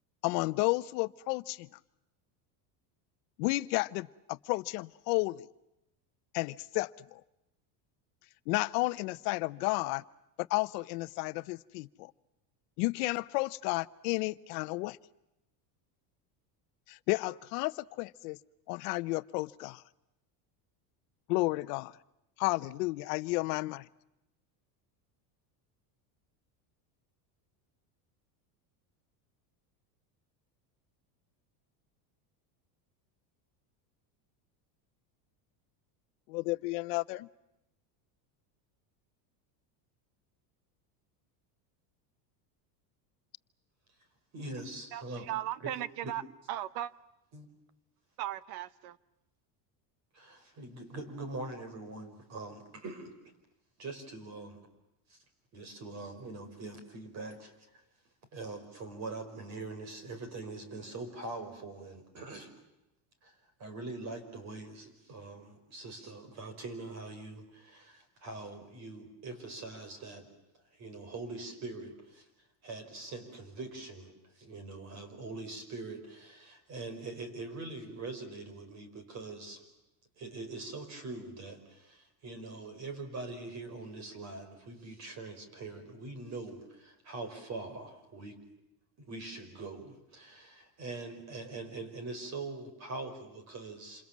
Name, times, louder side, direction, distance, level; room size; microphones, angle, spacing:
voice 1, 0.2-1.7 3.4-5.5 6.3-7.2 8.5-10.0 10.5-12.1 12.8-15.0 16.9-18.4 18.7-19.8 21.3-21.9 22.4-23.9 36.3-37.3, left 22 dB, 70° left, 0.9 m, -32 dB
voice 2, 44.3-45.7 46.0-46.1 47.3-47.5 50.1-53.1 53.8-54.6 55.1-55.2 55.5-57.5 58.3-62.5 63.2-70.3 70.7-72.3 72.6-79.7 80.2-88.4 89.0-94.1, right 3 dB, 35° right, 5.1 m, -43 dB
voice 3, 44.9-46.2 46.5-46.9 48.2-49.0, right 13 dB, 50° right, 1.0 m, -37 dB
28.0 x 27.0 x 7.4 m
cardioid pair, 165°, 49 cm